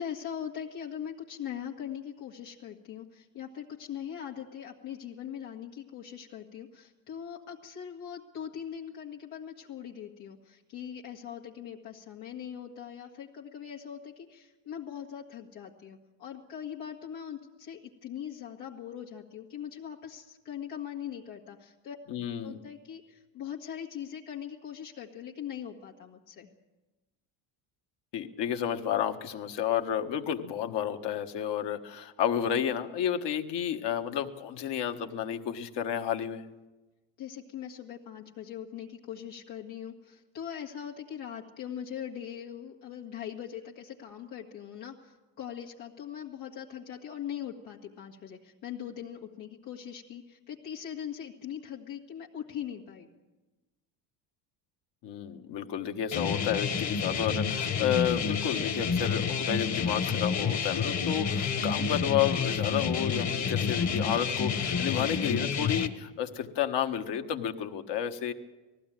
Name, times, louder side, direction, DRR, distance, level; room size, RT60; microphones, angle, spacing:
voice 1, 0.0-22.0 22.4-26.5 37.2-53.1, left 9 dB, 85° left, -3 dB, 2.2 m, -41 dB
voice 2, 22.1-22.6 28.1-36.4 55.0-68.3, left 9 dB, 60° left, 6 dB, 1.6 m, -31 dB
sound 1, 56.1-65.9, left 6 dB, 35° left, 1.5 m, -29 dB
19.5 x 15.0 x 9.1 m, 1.1 s
cardioid pair, 125°, 47 cm